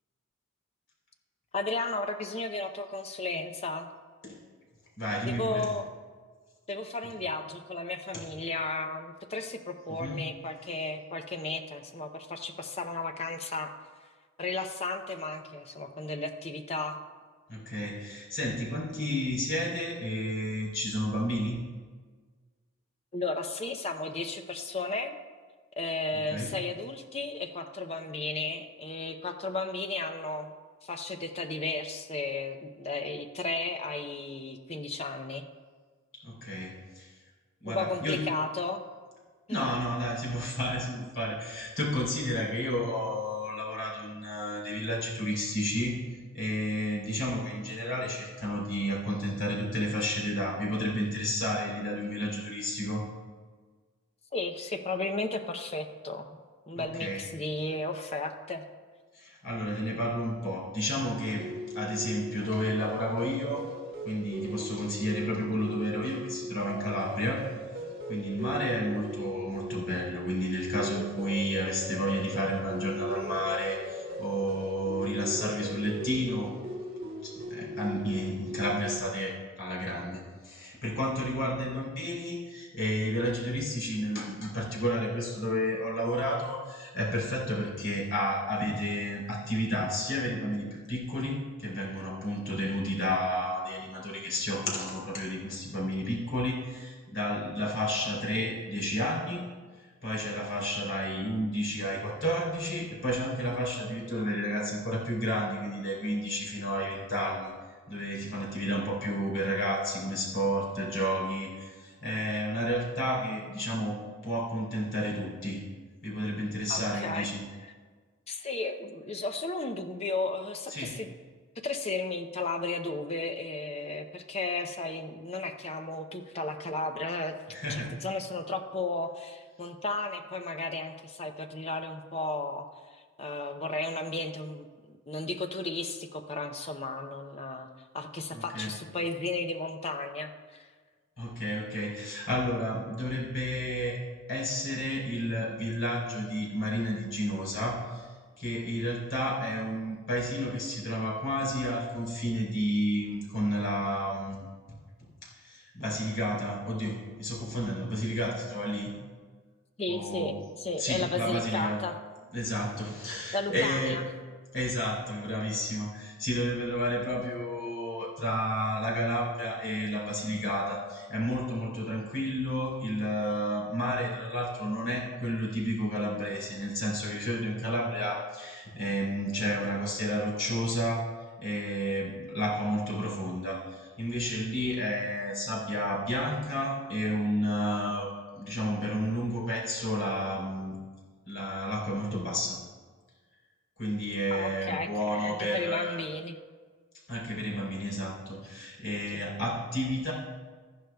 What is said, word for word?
Adriano, avrei bisogno di una tua consulenza. Vai, dimmi pure. Devo, devo fare un viaggio con la mia famiglia. Potresti propormi Mhm. qualche, qualche meta, insomma, per farci passare una vacanza rilassante, ma anche, insomma, con delle attività. Ok. Senti, quanti siete e ci sono bambini? Allora, sì, siamo dieci persone, Ok. eh, sei adulti e quattro bambini. I quattro bambini hanno fasce d'età diverse, dai tre ai quindici anni. Ok. Un po' Guarda, io... complicato. No, no, dai, si può fare, si può fare. Tu considera che io ho lavorato in eh, dei villaggi turistici e diciamo che in generale cercano di accontentare tutte le fasce d'età. Vi potrebbe interessare l'idea di un villaggio turistico? Sì, sì, probabilmente è perfetto. Un bel Ok. mix di offerte. Allora, te ne parlo un po'. Diciamo che, ad esempio, dove lavoravo io, quindi ti posso consigliare proprio quello dove ero io, che si trova in Calabria. Quindi il mare è molto, molto bello, quindi nel caso in cui aveste voglia di fare una giornata al mare o rilassarvi sul lettino, eh, in Calabria state alla grande. Per quanto riguarda i bambini e i villaggi turistici, nel- in particolare questo dove ho lavorato, è perfetto perché ha- avete attività sia per i bambini più piccoli, che vengono appunto tenuti da degli animatori che si occupano proprio di questi bambini piccoli, dalla fascia tre dieci anni, poi c'è la fascia dai undici ai quattordici e poi c'è anche la fascia addirittura per i ragazzi ancora più grandi, quindi dai quindici fino ai venti anni, dove si fanno attività un po' più per ragazzi come sport, giochi. È una realtà che diciamo può accontentare tutti. Vi potrebbe interessare, che Ok. dici? Sì, ho solo un dubbio. Eh, Sì. Sapresti, potresti dirmi in Calabria dove? Eh, perché, sai, non è che amo tutta la Calabria, eh, certe zone sono troppo montane, poi magari anche, sai, per girare un po', eh, vorrei un ambiente, un- non dico turistico, però insomma, non, eh, che si Ok. affacci su paesini di montagna. Ok, ok. Allora, dovrebbe essere il villaggio di Marina di Ginosa, che in realtà è un paesino che si trova quasi al confine di, con la mm, Basilicata. Oddio, mi sto confondendo. Basilicata si trova lì? Sì, O... sì, sì, è la Sì, la Basilicata. Basilicata, Esatto. la E- Lucania. Esatto, bravissimo. Si dovrebbe trovare proprio tra la Calabria e la Basilicata. È molto molto tranquillo. Il eh, mare, tra l'altro, non è quello tipico calabrese, nel senso che di solito in Calabria ehm, c'è una costiera rocciosa e l'acqua molto profonda. Invece lì è sabbia bianca e un, eh, diciamo, per un lungo pezzo la- la- l'acqua è molto bassa, quindi Ah, ok, è ok, buono anche per per, i bambini. anche per i bambini, esatto. E attività.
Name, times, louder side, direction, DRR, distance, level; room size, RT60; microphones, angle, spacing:
voice 1, 1.5-3.9 5.2-5.9 6.7-13.7 14.4-17.0 23.1-25.2 25.8-30.5 30.8-35.5 37.7-38.8 39.5-39.8 54.3-56.4 56.7-58.6 116.7-117.3 118.3-121.1 121.6-127.3 127.7-132.7 133.2-137.7 137.9-140.7 159.8-162.0 163.3-164.0 194.3-196.4 199.1-199.2, left 3 dB, 30° left, 6 dB, 0.6 m, -34 dB
voice 2, 5.0-5.7 8.1-8.2 10.0-10.3 17.5-21.6 26.3-26.5 36.2-37.1 37.6-38.3 39.5-46.0 46.3-53.1 56.8-57.2 59.1-61.5 61.7-63.6 64.0-67.4 68.1-76.5 77.2-99.4 100.0-107.5 107.9-115.6 116.0-117.4 120.7-120.9 127.5-128.0 138.3-138.7 141.2-144.0 144.3-148.1 148.4-154.5 155.0-158.9 159.9-160.4 160.8-161.8 162.3-164.0 164.5-181.1 181.4-190.7 191.3-192.6 193.8-196.0 197.1-200.1, equal, 60° left, -3 dB, 3.5 m, -31 dB
sound 1, 61.4-79.0, equal, 40° right, 2.5 m, -38 dB
13.5 x 11.5 x 2.3 m, 1.5 s
head